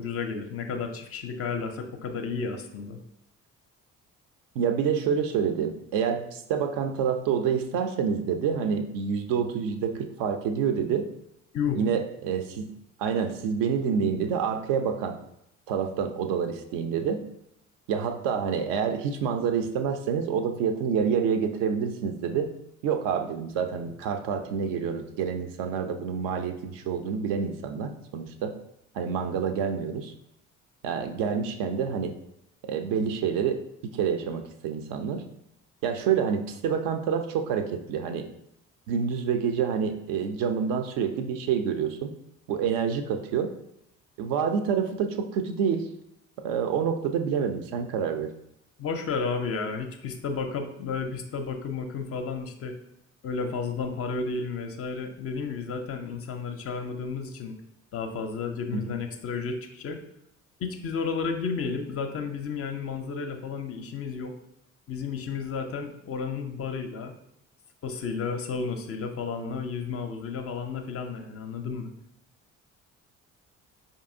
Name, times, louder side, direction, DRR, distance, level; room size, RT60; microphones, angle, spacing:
voice 1, 0.0-3.0 11.5-11.8 48.8-52.7 53.2-57.6 57.9-60.0 60.6-64.3 64.9-67.1 67.8-71.9, left 5 dB, 35° left, 5 dB, 0.5 m, -32 dB
voice 2, 4.6-11.1 11.7-12.7 13.0-15.2 15.7-17.2 17.9-22.5 22.8-28.6 28.9-30.1 30.8-32.1 32.6-35.2 35.8-38.3 38.9-42.1 42.5-43.5 44.2-45.9 46.4-48.3 58.7-58.9, right 7 dB, 55° right, 8 dB, 0.5 m, -27 dB
4.6 x 2.6 x 2.6 m, 0.78 s
figure-of-eight pair, 45°, 40 cm